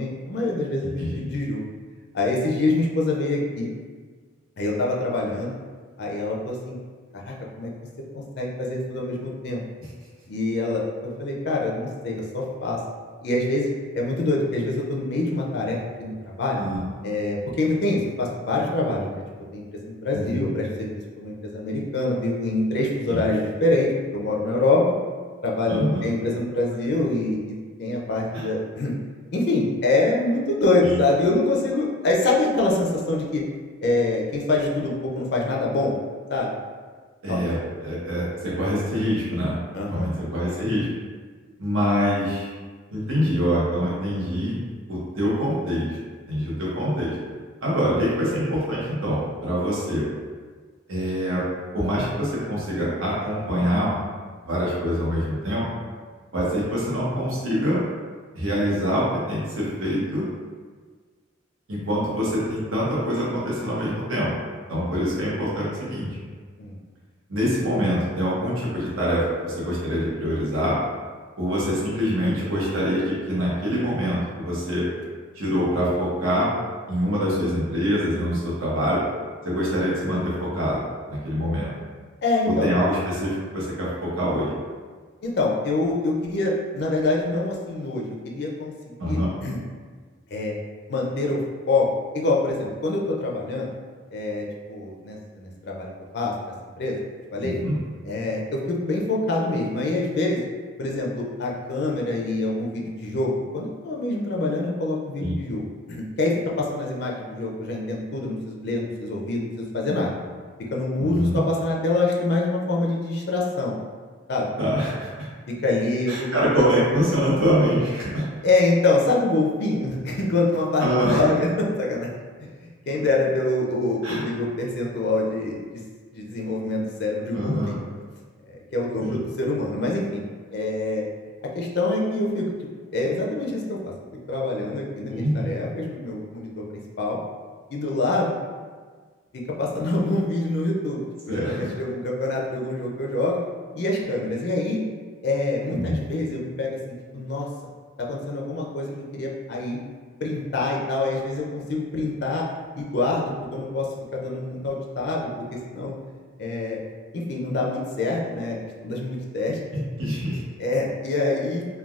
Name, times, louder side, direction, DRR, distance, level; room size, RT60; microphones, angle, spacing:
voice 1, 0.0-1.6 2.1-3.7 4.6-5.5 6.0-6.8 7.1-7.7 8.1-9.6 10.3-12.8 13.2-13.7 14.0-16.6 17.0-19.2 19.5-20.9 21.2-24.8 25.4-29.0 29.3-33.4 33.8-35.9 36.3-36.5 37.3-37.4 39.7-40.2 66.6-66.8 82.2-82.7 85.2-88.7 89.0-89.6 90.3-90.5 90.9-91.4 91.7-91.9 92.1-93.7 94.1-96.3 96.8-97.0 97.3-97.6 98.0-100.4 100.8-105.6 105.9-110.1 110.7-113.7 114.3-114.5 115.6-116.3 118.4-122.1 122.6-125.6 126.1-127.7 128.5-130.2 130.5-131.1 131.4-132.5 132.9-133.9 134.3-136.6 137.0-137.2 137.7-138.4 139.6-143.4 143.7-144.8 145.2-146.8 147.1-147.5 148.0-149.8 150.2-152.5 152.8-155.9 156.4-156.8 157.1-159.6 160.6-161.7, left 2 dB, 50° left, -2 dB, 0.4 m, -25 dB
voice 2, 1.0-1.3 16.6-16.8 20.1-20.5 23.1-23.2 25.7-26.1 28.3-28.4 30.8-30.9 37.2-39.6 39.9-40.9 41.6-42.5 42.9-44.6 44.9-46.0 46.3-47.1 47.6-50.0 50.9-51.4 51.7-53.9 54.4-55.6 56.3-57.8 58.3-60.3 61.7-64.3 64.7-66.3 67.3-70.8 71.4-74.8 75.3-76.5 76.9-79.0 79.4-80.8 81.2-81.7 82.4-84.5 89.0-89.3 97.4-97.7 105.2-105.4 111.0-111.4 114.6-115.1 116.1-118.2 120.8-121.2 124.0-124.2 127.3-127.8 129.0-129.1 135.1-135.6 141.3-141.7 145.7-146.0 160.0-160.4, equal, 90° right, -6 dB, 0.9 m, -25 dB
3.3 x 2.2 x 2.4 m, 1.5 s
head